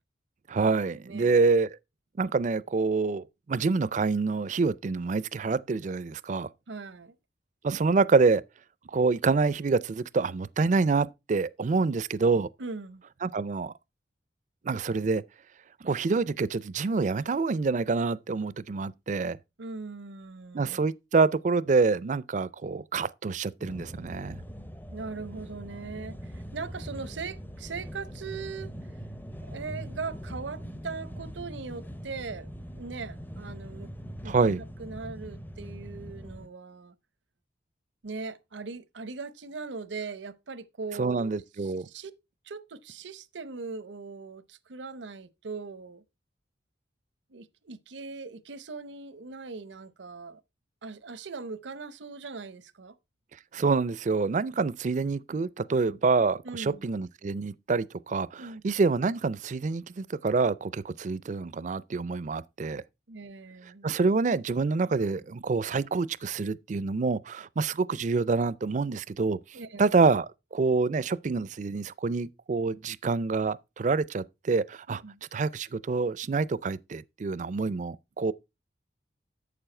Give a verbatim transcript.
はい。ね。で、なんかね、こう、ま、ジムの会員の費用っていうのを毎月払ってるじゃないですか。はい。ま、その中で、こう行かない日々が続くと、あ、もったいないなって思うんですけど、うん。なんかもう、なんかそれで、こうひどい時はちょっとジムを辞めた方がいいんじゃないかなって思う時もあって、うーな、ん。そういったところで、なんかこう葛藤しちゃってるんですよね。なるほどね。なんかそのせい生活、え、が変わったことによって、ね、あの、行かはい。なくなるっていうのはね、ありありがちなので、やっぱりこう、そうなんですよ。しちょっとシステムを作らないといいけいけそうにない、なんか、あ足が向かなそうじゃないですか？そうなんですよ。何かのついでに行く、例えば、こうショッピンうん。グのついでに行ったりとか、うん。以前は何かのついでに行けてたから、こう結構続いてたのかなっていう思いもあって、えま、え。それをね、自分の中でこう再構築するっていうのも、ま、すごく重要だなと思うんですけど、ええ。ただ、こうね、ショッピングのついでにそこにこう時間が取られちゃって、あ、うん。ちょっと早く仕事をしないと帰ってっていうような思いも、こう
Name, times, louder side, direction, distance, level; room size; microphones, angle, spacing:
voice 1, 0.5-1.8 2.2-6.5 7.6-8.4 8.9-12.5 13.2-13.7 14.6-15.2 15.8-19.4 20.5-24.4 34.3-34.6 41.0-41.9 53.5-62.8 63.8-69.4 69.8-75.0 75.3-78.3, right 4 dB, 40° right, 0.4 m, -27 dB
voice 2, 1.1-1.4 6.7-7.1 12.6-13.0 19.6-20.8 24.9-28.7 29.4-32.5 32.7-33.9 34.2-34.3 34.8-36.9 38.0-42.1 42.5-46.0 47.3-50.4 50.8-52.9 56.4-56.9 58.4-58.6 63.1-63.9 69.5-69.8 74.9-75.2, right 4 dB, 85° right, 0.7 m, -40 dB
sound 1, 23.6-36.5, equal, 10° left, 0.5 m, -42 dB
8.2 x 6.9 x 4.3 m
head